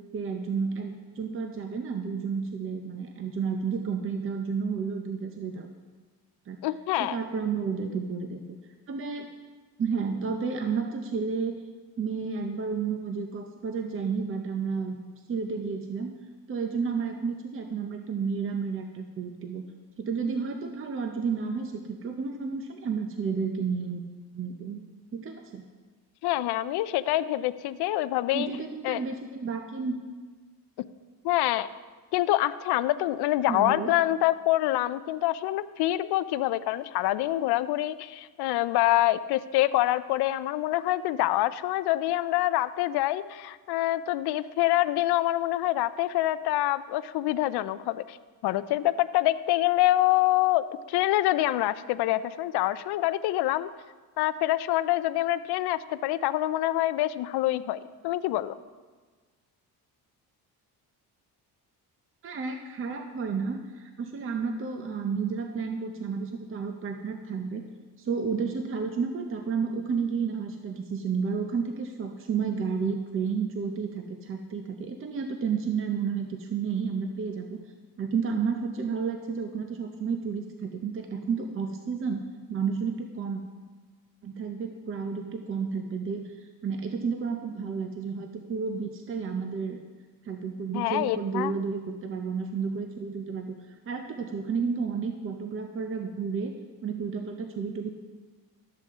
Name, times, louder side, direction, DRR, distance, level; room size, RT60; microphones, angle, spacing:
voice 1, 0.1-5.7 6.5-6.6 7.0-8.4 8.9-9.3 9.8-11.6 12.0-15.0 15.3-16.2 16.5-19.6 20.0-24.0 24.3-24.9 25.1-25.6 28.3-30.0 33.5-34.0 62.2-67.6 68.0-77.6 78.0-82.2 82.5-83.4 84.2-89.8 90.2-93.5 93.9-96.5 96.8-97.9, right 5 dB, 35° right, 5 dB, 0.7 m, -31 dB
voice 2, 6.6-7.2 26.2-28.5 28.8-29.0 30.8-30.9 31.2-31.7 32.1-48.2 48.4-53.7 54.2-58.5 90.7-91.5, left 15 dB, 85° left, 14 dB, 0.5 m, -26 dB
12.5 x 7.6 x 3.6 m, 1.4 s
cardioid pair, 115°, 38 cm